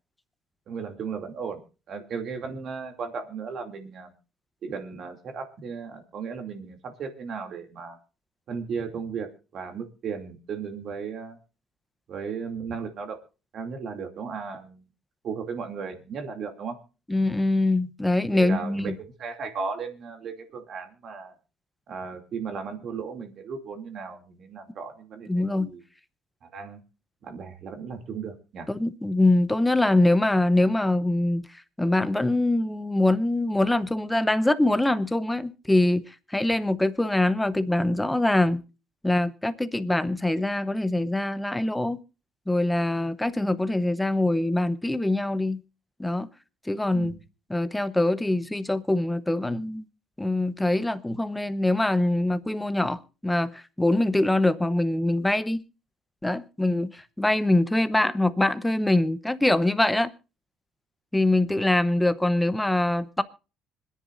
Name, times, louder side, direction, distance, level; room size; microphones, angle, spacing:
voice 1, 0.7-1.6 1.9-4.1 4.6-8.0 8.5-11.4 12.1-13.2 13.5-14.9 15.2-16.8 18.3-21.3 21.9-25.8 26.4-26.8 27.2-28.7 46.9-47.2, right 5 dB, 45° right, 2.5 m, -35 dB
voice 2, 17.1-19.0 25.3-25.7 28.7-38.6 39.0-42.0 42.5-45.6 46.0-46.3 46.6-47.1 47.5-49.9 50.2-55.6 56.2-60.1 61.1-63.2, left 1 dB, 5° left, 0.8 m, -24 dB
25.5 x 10.0 x 2.5 m
cardioid pair, 145°, 0 cm